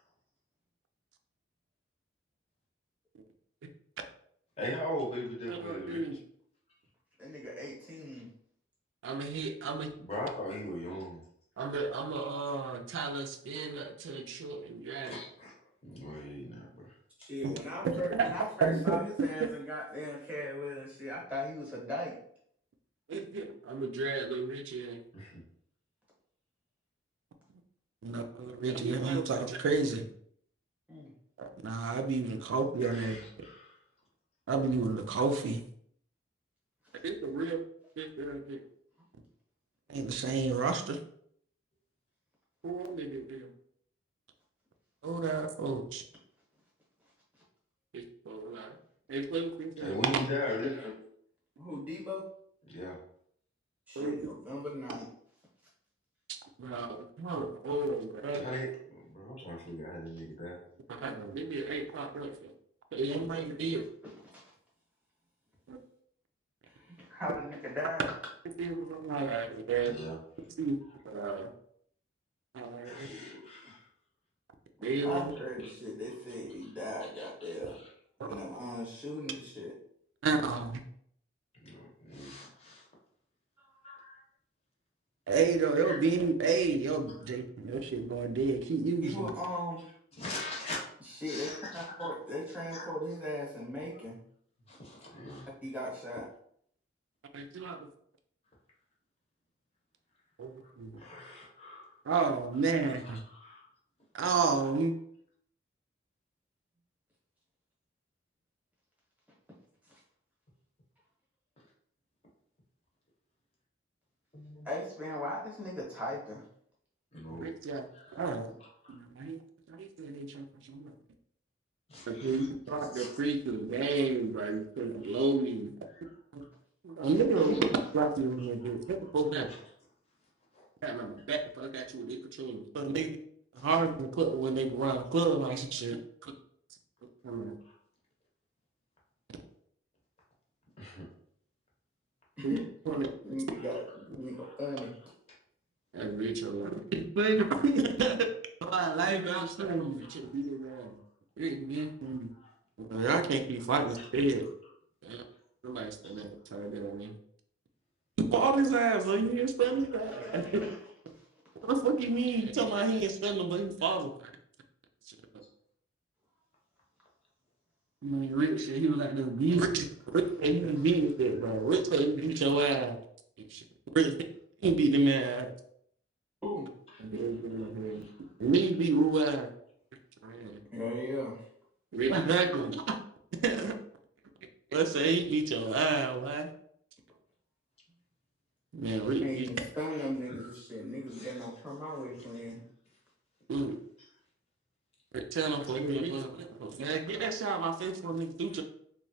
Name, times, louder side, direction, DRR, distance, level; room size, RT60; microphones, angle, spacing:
voice 1, 4.6-6.0 10.0-11.2 15.0-15.5 15.8-17.0 25.1-25.4 32.8-33.8 49.8-50.7 52.7-53.0 58.3-60.7 68.8-68.9 69.8-70.2 72.8-73.9 75.1-75.2 75.6-75.7 77.0-77.9 81.6-82.9 83.8-84.2 85.8-86.0 90.2-90.8 91.3-92.1 92.7-92.8 94.7-95.5 101.0-102.0 102.8-102.9 103.3-103.7 114.3-114.7 117.1-117.5 117.9-118.2 118.6-119.0 121.9-122.5 122.8-123.1 125.0-125.1 125.9-126.1 127.5-127.6 128.6-128.7 130.5-130.7 133.6-133.8 140.8-141.1 143.6-143.7 144.4-144.5 150.0-150.1 150.7-150.8 151.7-152.5 156.0-156.2 177.9-178.1 189.9-190.4 191.1-191.4 198.5-198.6, left 1 dB, 30° left, -2 dB, 0.7 m, -41 dB
voice 2, 5.5-6.2 9.0-9.9 11.6-15.1 17.4-17.5 18.2-18.3 18.6-19.0 19.4-19.5 23.1-25.0 28.0-30.1 31.4-33.2 34.5-35.6 37.0-37.6 38.0-38.6 39.9-41.0 42.6-43.5 45.0-46.0 47.9-48.8 49.1-50.0 54.0-54.2 56.6-58.5 60.9-62.5 62.9-63.8 65.7-65.8 68.6-69.9 70.6-70.8 71.0-71.5 72.5-73.1 74.8-75.3 78.2-78.3 80.2-80.8 85.3-89.3 97.3-97.9 100.4-100.9 102.1-103.2 104.1-104.9 117.3-117.9 118.1-118.5 118.9-119.4 119.7-120.9 122.1-125.7 126.3-126.4 126.8-127.6 127.9-129.5 130.8-133.2 133.5-136.0 136.2-136.3 137.2-137.6 142.4-142.6 142.9-143.1 145.9-148.3 148.6-151.0 151.4-152.3 152.8-154.5 155.0-155.2 155.6-157.1 158.3-160.6 161.6-164.1 165.1-165.2 168.0-169.9 170.1-173.0 173.5-173.6 173.9-174.2 174.6-175.5 177.0-179.5 180.2-180.6 181.9-183.0 183.4-183.8 184.7-186.5 188.7-189.5 193.5-193.8 195.1-198.6, right 4 dB, 85° right, 7 dB, 0.3 m, -31 dB
voice 3, 7.2-8.3 17.2-22.2 30.9-31.1 50.6-50.9 51.6-52.2 53.9-55.1 64.0-64.1 66.7-68.1 73.1-73.7 75.0-77.8 78.3-79.7 83.6-83.7 89.0-89.9 91.0-94.2 95.6-96.3 114.6-116.4 127.4-127.8 142.4-145.1 160.1-160.8 161.1-161.3 176.4-176.7 180.7-181.5 189.2-192.6, left 1 dB, 10° right, -5 dB, 0.8 m, -38 dB
3.0 x 2.2 x 2.6 m, 0.64 s
head